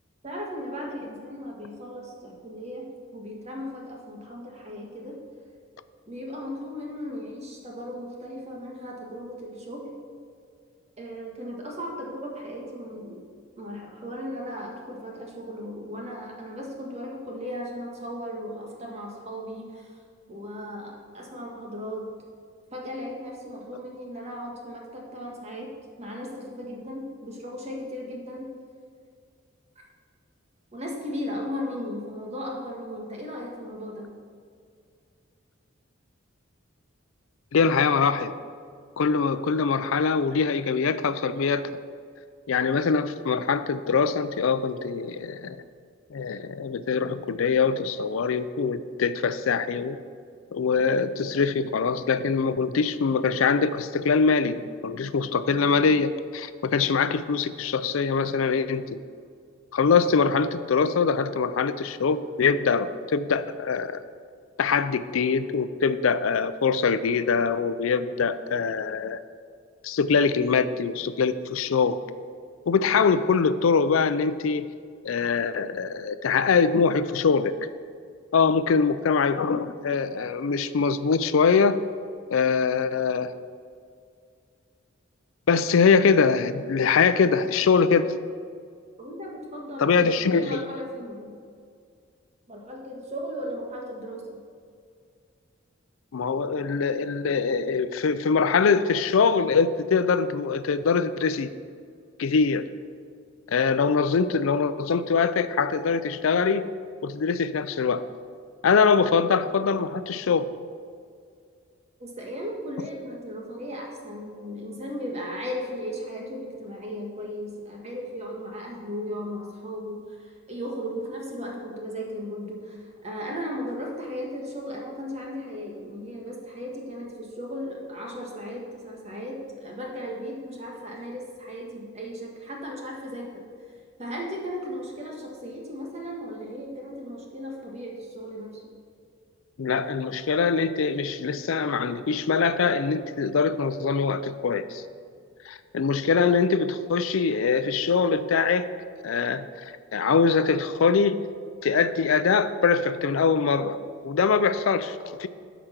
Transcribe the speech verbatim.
تعرف إن بعد الإنسان ما بيخلص كلية وبيترمى فجأة في مطحنة الحياة كده، بيبقى مطلوب منه إنه يعيش تجارب مختلفة، منها تجربة الشغل. آه، كانت أصعب تجربة في حياتي من من حوار إن أنا أدخل فجأة شغل، وأنا أنا بس كنت بروح الكلية عشان أتصور وأفطر مع أصحابي وأسمع محاضرات. فجأة لقيت نفسي مطلوب مني إن أنا أقعد في مكتب تمن ساعات مع ناس سخيفة جدا بيشربوا شاي كتير جدا، وناس كبيرة أكبر مني، فالموضوع أكبر مني. أنت إيه رأيك في الموضوع ده؟ هي الحياة مراحل، كل كل مرحلة وليها إيجابياتها وسلبياتها. يعني مثلا في مرحلة الدراسة أنت أه كنت آه، بتروحي الكلية وتتصوري وتتفسحي وتصرفي وخلاص، لكن ما كنتيش ما كانش عندك استقلال مالي، ما كنتيش مستقلة ماليا، ما كانش معاكي فلوسك الشخصية. مثلا إيه، أنت خلصت مرحلة الدراسة ودخلت مرحلة الشغل، بيبدأ تبدأ آه، تحدي جديد، وبتبدأ آه، فرصة جديدة، وبيبدأ آه، استقلالك المادي واستقلالك في الشغل، وبتحاول بكل الطرق بقى إن أنت آه، تحققي طموحك في شغلك. اه ممكن المجتمع يكون آه، آه، مش مظبوط شوية، آه، بس هي كده الحياة، كده الشغل كده، وأنت بتفضل طبيعة الشغل مرحلة كده. أولى فيهم، مرحلة الشغل ولا مرحلة الدراسة؟ ما هو ال ال في في مرحلة الشغل انت تقدر تقدر تدرسي كتير. آه، لو نظمت لو نظمت وقتك هتقدري تشتغلي وتدرسي في نفس الوقت. انا لو بفضل هفضل مرحلة الشغل. بس أيام الكلية كانت الرفاهية أحسن، الإنسان بيبقى عارف يعيش حياته الاجتماعية كويس، عارف يقعد مع أهله ويقعد مع أصحابه، يخرج، وفي نفس الوقت كنت بذاكر برضه. آه، أنا لما جربت حياة الشغل أنا ما كانش عندي حياة، يعني هي بس حياتي كانت في الشغل عشر ساعات، تسع ساعات، آه، برجع البيت مش عارفة أمارس حياتي بأي شكل، حتى مش عارفة أذاكر. فهل دي كانت المشكلة في شخصيتي مثلا، ولا هي كانت المشكلة في طبيعة الشغل نفسه؟ لا، المشكلة ان انت مش لسه ما عندكيش ملكة ان انت تقدري تنظمي وقتك كويس. المشكلة إن أنت بتخشي آه، في الشغل بتاعك، آه، عاوزة تدخلي تأدي أداء بيرفكت من أول مرة، وده ما بيحصلش.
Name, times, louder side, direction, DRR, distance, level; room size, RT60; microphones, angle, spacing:
voice 1, 0.2-5.2 6.1-9.9 11.0-13.2 13.6-19.9 20.3-22.1 22.7-25.7 26.0-28.5 29.7-29.8 30.7-34.1 89.0-89.9 90.3-91.3 92.5-94.4 112.0-133.4 134.0-138.6, equal, 35° right, -1 dB, 1.7 m, -36 dB
voice 2, 37.5-38.3 39.0-41.7 42.5-45.6 46.1-50.0 50.5-59.0 59.7-64.0 64.6-69.2 69.8-72.0 72.7-74.6 75.0-77.5 78.3-81.8 82.3-83.3 85.5-88.1 89.8-90.6 96.1-101.5 102.2-102.6 103.5-106.6 107.0-108.0 108.6-110.5 139.6-144.8 145.5-148.7 149.0-149.5 149.9-151.1 151.6-153.8 154.0-155.3, left 5 dB, 80° left, 13 dB, 0.4 m, -23 dB
12.5 x 5.1 x 5.9 m, 2.2 s
head